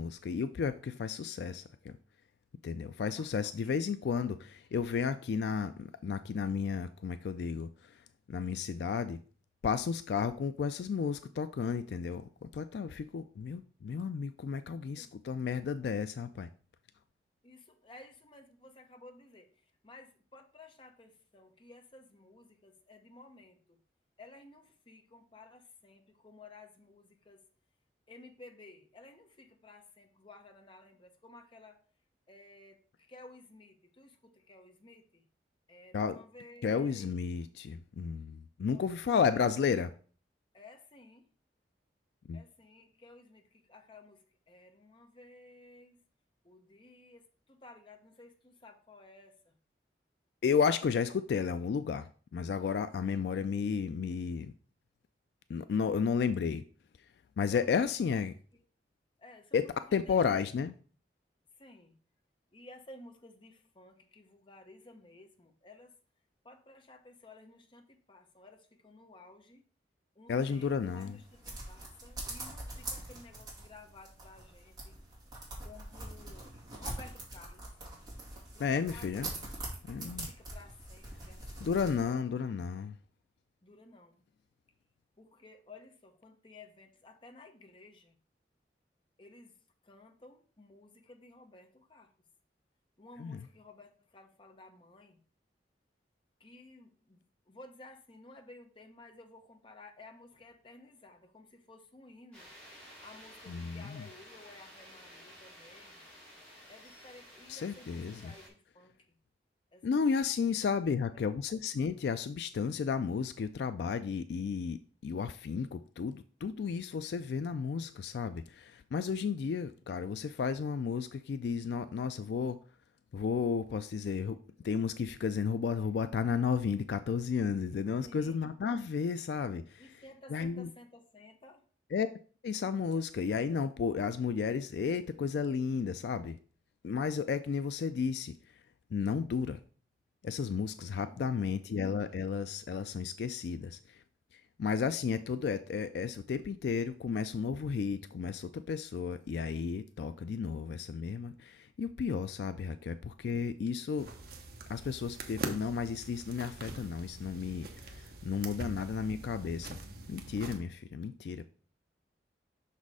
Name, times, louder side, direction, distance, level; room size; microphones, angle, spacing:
voice 1, 0.0-2.0 2.6-8.0 8.3-9.2 9.6-16.5 35.9-36.2 36.6-39.9 42.3-42.4 50.4-54.5 55.5-56.6 57.4-58.3 59.5-59.6 59.9-60.7 70.3-71.2 78.6-79.3 79.9-80.3 81.6-82.9 93.2-93.4 103.5-104.0 107.5-108.3 109.8-122.6 123.1-124.4 124.6-129.8 130.3-130.7 131.9-132.1 132.4-136.4 136.8-138.3 138.9-139.6 140.2-144.0 144.3-154.1 154.7-159.8 160.1-161.4, left 6 dB, 70° left, 0.3 m, -33 dB
voice 2, 3.1-3.8 14.9-15.1 17.4-23.8 24.2-27.4 28.1-31.8 32.3-35.3 35.7-37.2 38.7-39.5 40.5-41.3 42.3-46.0 46.4-49.5 57.5-58.2 58.5-58.6 59.2-60.5 61.5-62.0 62.5-66.0 66.4-69.6 70.1-75.0 75.6-77.7 78.5-79.3 80.0-82.5 83.6-84.2 85.2-88.2 89.2-92.3 93.0-95.2 96.4-102.5 103.0-106.0 106.7-109.2 109.7-110.0 110.4-110.6 111.1-111.4 128.0-128.4 129.8-131.7, left 2 dB, 30° left, 0.8 m, -55 dB
zipper and hoodie clothes rustle, 70.3-82.0, right 1 dB, 25° right, 2.6 m, -44 dB
sound 1, 102.3-108.5, equal, 5° left, 2.8 m, -53 dB
sound 2, 154.0-160.6, right 2 dB, 60° right, 0.9 m, -43 dB
6.1 x 4.2 x 4.7 m
head